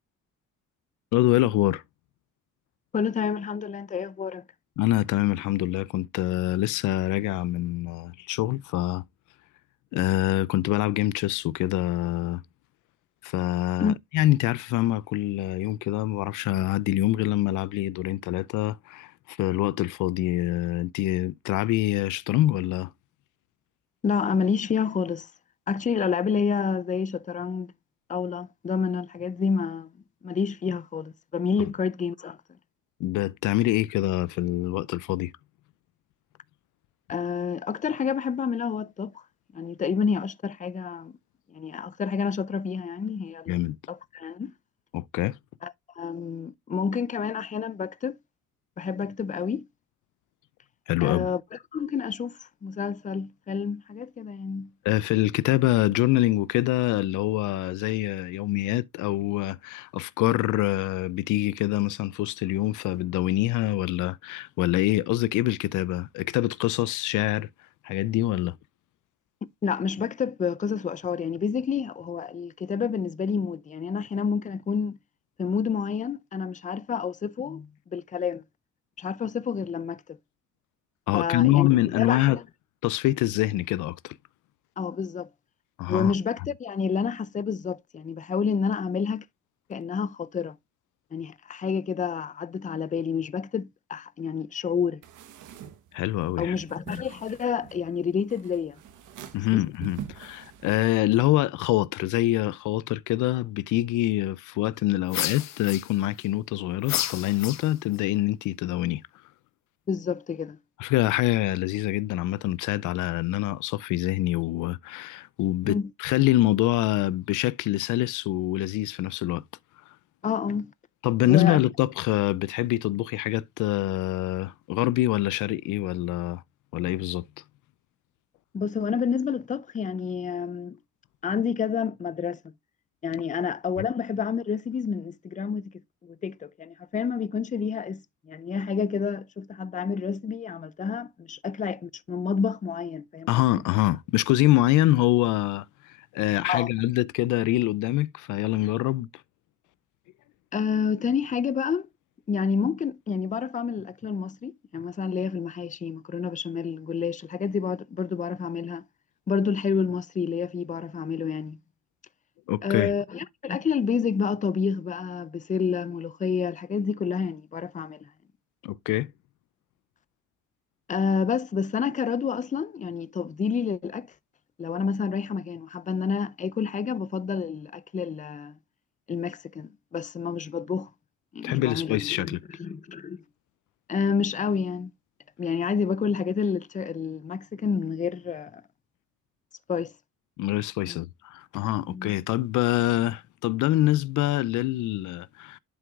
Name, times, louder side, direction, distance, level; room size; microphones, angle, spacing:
voice 1, 1.1-1.8 4.8-9.0 9.9-12.4 13.2-22.9 33.0-35.3 43.5-43.8 44.9-45.4 50.9-51.3 54.8-67.5 67.8-68.6 81.1-82.4 82.8-84.2 85.8-86.1 95.9-96.6 99.3-109.0 110.8-119.4 121.0-126.4 126.7-127.3 143.3-149.1 162.5-162.9 168.6-169.1 181.4-182.4 190.4-195.6, left 16 dB, 85° left, 0.5 m, -25 dB
voice 2, 2.9-4.4 13.8-14.0 24.0-25.3 25.7-27.7 28.1-29.9 30.2-32.4 37.1-39.2 39.5-41.1 41.5-43.6 43.9-44.5 45.6-48.2 48.8-49.7 51.0-54.7 69.6-75.0 75.4-78.4 79.0-80.2 81.1-81.7 81.9-82.4 84.8-85.3 85.9-89.2 89.7-90.6 91.1-95.0 96.4-98.8 99.5-99.7 109.9-110.6 115.6-115.9 120.2-120.7 121.3-121.6 128.5-130.8 131.2-132.5 133.0-135.7 136.0-143.4 146.5-146.7 150.5-151.9 152.3-158.8 159.3-161.6 162.6-168.1 170.9-174.1 174.6-178.5 179.1-180.9 181.3-183.2 183.9-184.9 185.4-188.6 189.7-189.9 190.9-191.0 191.9-192.1, left 6 dB, 25° left, 0.5 m, -29 dB
sound 1, 95.0-101.1, right 9 dB, 90° right, 1.2 m, -45 dB
sound 2, 105.1-106.3 106.8-108.0, left 12 dB, 65° left, 0.8 m, -31 dB
11.5 x 4.6 x 2.4 m
cardioid pair, 90°, 30 cm